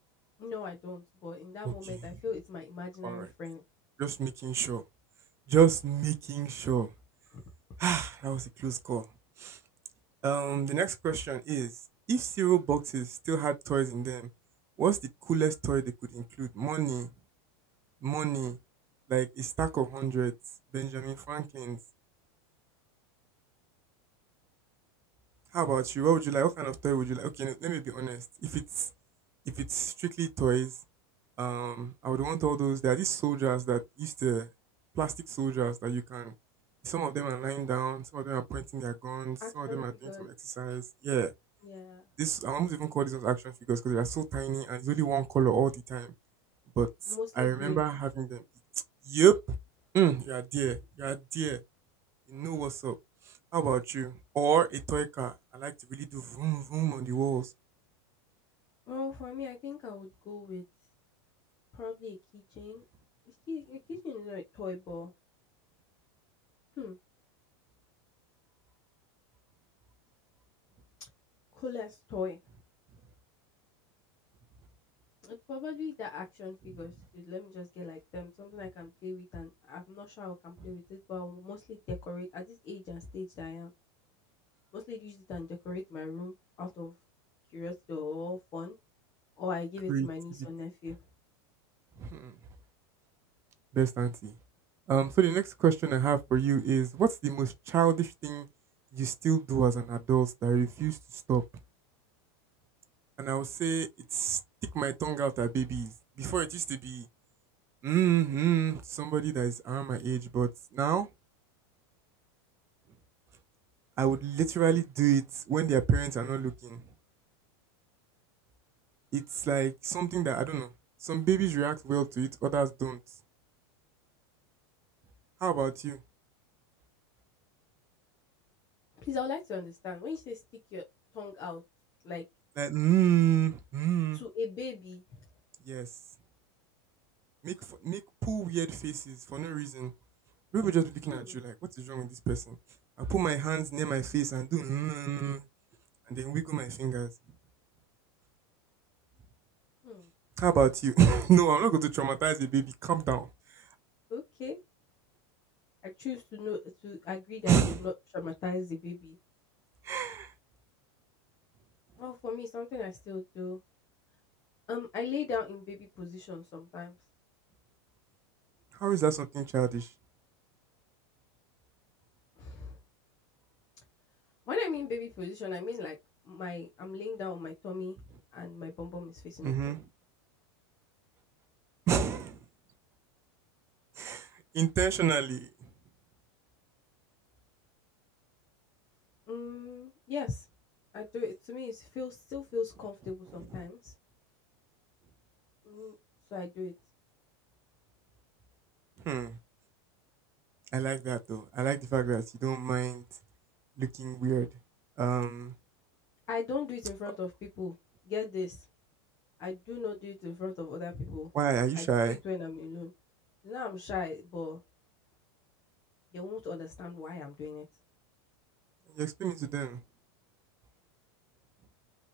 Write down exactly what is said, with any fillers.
No, I don't. But in that moment, I Okay. feel it's my All imaginary right. friend. Just making sure. Just making sure. That was a close call. Um, the next question is: if cereal boxes still had toys in them, what's the coolest toy they could include? Money, money, like a stack of hundreds, Benjamin Franklin's. How about you? What would you like? What kind of toy would you like? Okay, let me be honest. If it's if it's strictly toys, um, I would want all those. There are these soldiers that used to plastic soldiers that you can. Some of them are lying down. Some of them are pointing their guns. Some of them Action are doing some figures. exercise. Yeah, Yeah. this I almost even call these as action figures because they are so tiny and it's only one color all the time. But I Mostly remember blue. having them. Yep. Mm, you are there. You are there. You know what's up. How about you? Or a toy car. I like to really do vroom vroom on the walls. Well, for me, I think I would go with probably a keychain. A key- a keychain is not a toy, but hmm, coolest toy. It's probably the action figures. Let me just get like them, something I can play with, and I'm not sure I can play with it, but I'll mostly decorate at this age and stage that I am. Mostly use it and decorate my room out of curiosity or fun, or I give it to my niece or Creativity. nephew. Hmm. Best auntie. Um, so the next question I have for you is what's the most childish thing you still do as an adult that you refuse to stop? And I would say it's stick my tongue out at babies. Before it used to be mm-hmm, somebody that is around my age, but now I would literally do it when their parents are not looking. It's like something that I don't know. Some babies react well to it, others don't. How about you? Please, I would like to understand when you say stick your tongue out, like Like mm, mm, to a baby. yes. Make fu- make pull weird faces for no reason. People just be looking at you like, what is wrong with this person? I put my hands near my face and do mm, and then wiggle my fingers. Hmm. How about you? No, I'm not going to traumatize a baby. Calm down. Okay, I choose to know to agree that you will not traumatize the baby. Well, for me, something I still do. Um, I lay down in baby position sometimes. How is that something childish? When I mean baby position, I mean like my I'm laying down on my tummy and my bum bum is facing up. Mm-hmm. Intentionally. Mm, yes, I do it. To me, it feels still feels comfortable sometimes. Mm, so I do it. Hmm. I like that though. I like the fact that you don't mind looking weird. Um. I don't do it in front of people. Get this. I do not do it in front of other people. Why are you I do shy? it when I'm alone. Now I'm shy, but they won't understand why I'm doing it. You explain it to them.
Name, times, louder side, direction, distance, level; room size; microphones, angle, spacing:
voice 1, 0.4-3.6 39.4-40.3 41.6-42.0 47.1-47.8 58.9-60.6 61.7-62.8 63.3-65.1 66.8-67.0 71.5-72.4 75.2-83.7 84.7-86.9 87.5-88.7 89.4-91.0 129.0-130.4 130.7-130.8 131.1-131.6 132.0-132.2 134.1-135.0 137.6-137.7 141.1-141.4 149.8-150.1 154.1-154.6 155.8-159.2 162.0-163.6 164.7-166.9 172.4-172.8 174.5-176.0 176.2-178.0 178.3-179.7 189.3-190.4 190.9-193.9 195.6-195.9 196.3-196.7 206.3-207.8 208.0-208.6 209.4-211.3 211.7-212.9 213.4-214.6 216.1-217.6, left 4 dB, 20° left, 1.0 m, -39 dB
voice 2, 4.0-4.8 5.5-6.9 7.8-9.0 9.4-9.6 10.2-11.7 12.1-14.3 14.8-15.0 15.3-17.1 18.0-18.6 19.1-20.3 20.7-21.8 25.5-28.9 29.6-30.7 31.4-34.5 35.0-36.3 36.8-41.3 42.2-46.1 46.8-46.9 47.4-48.4 49.1-49.4 49.9-51.6 52.3-52.9 53.5-57.5 89.9-90.1 92.0-92.3 93.7-94.3 94.9-98.5 98.9-101.0 101.3-101.4 103.2-104.4 104.7-105.9 106.2-107.1 107.8-111.1 114.0-116.8 119.1-120.7 121.0-123.0 125.4-126.0 132.6-134.2 135.7-135.9 137.4-139.9 140.5-142.6 143.0-145.4 146.1-147.1 150.4-153.3 157.5-157.8 159.8-160.3 168.8-169.9 179.4-179.8 181.9-182.4 184.0-184.3 184.5-185.5 199.1-199.4 200.7-203.0 203.8-204.5 205.0-205.5 211.3-212.2 219.0-219.8, right 8 dB, 20° right, 0.6 m, -29 dB
5.6 x 3.1 x 2.7 m
supercardioid pair, 170°, 14 cm